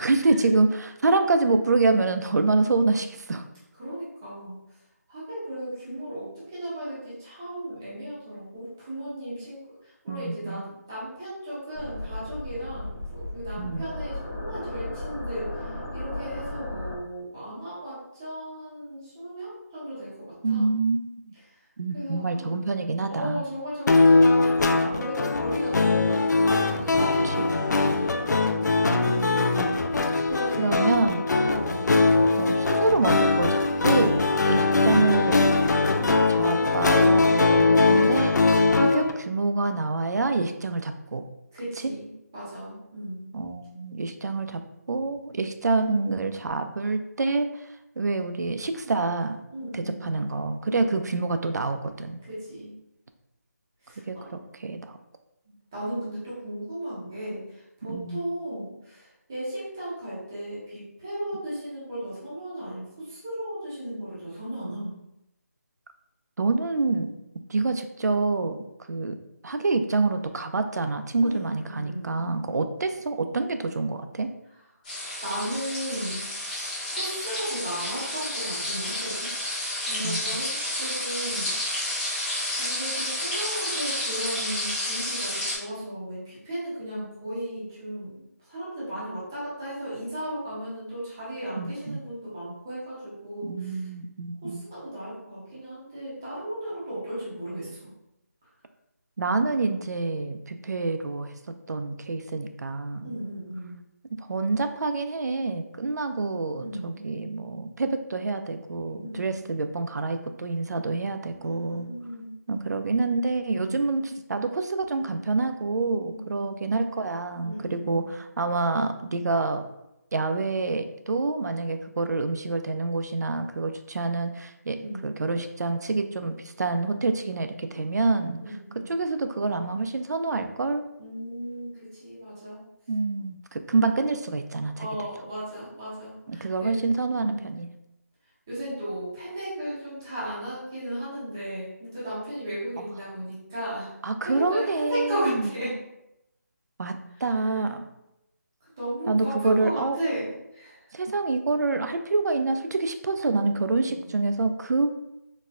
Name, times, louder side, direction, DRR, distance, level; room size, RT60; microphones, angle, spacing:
voice 1, 0.0-3.4 10.1-10.7 13.6-13.8 20.4-21.3 21.8-23.4 27.2-27.7 29.1-29.8 30.6-31.2 32.4-35.4 36.2-41.2 41.8-41.9 43.3-47.6 48.0-49.4 49.7-52.2 54.1-55.0 57.9-58.2 66.4-67.1 67.5-69.2 69.4-74.3 80.0-80.4 91.6-92.0 93.4-94.7 99.2-101.3 101.7-103.2 104.3-111.9 112.5-114.0 114.3-119.7 120.1-128.4 128.9-130.8 132.9-134.9 136.3-137.7 142.8-142.9 144.0-145.5 146.8-147.9 149.1-150.0 150.9-154.9, right 3 dB, 70° right, 8 dB, 0.4 m, -27 dB
voice 2, 3.8-4.6 5.1-9.6 10.0-20.7 21.9-22.4 23.1-28.7 30.3-31.9 41.5-43.3 49.5-50.2 50.6-51.1 52.3-52.7 53.8-54.3 55.5-64.9 71.2-72.6 75.2-79.3 79.9-81.5 82.5-88.2 88.5-93.8 94.4-97.9 103.0-103.8 106.6-107.0 109.0-109.5 111.4-112.4 113.6-113.8 116.1-116.6 117.4-118.1 124.7-125.1 128.4-128.9 131.0-132.6 133.7-133.8 134.8-137.5 138.5-143.9 144.2-145.7 148.8-150.8 153.8-154.1, right 1 dB, 10° right, -10 dB, 0.5 m, -35 dB
sound 1, 11.7-17.0, left 1 dB, 45° left, 0.7 m, -35 dB
sound 2, 23.9-39.1, left 3 dB, 85° left, 0.4 m, -21 dB
sound 3, 74.8-85.6, left 1 dB, 25° left, 1.2 m, -30 dB
4.0 x 2.1 x 2.4 m, 0.88 s
figure-of-eight pair, 175°, 9 cm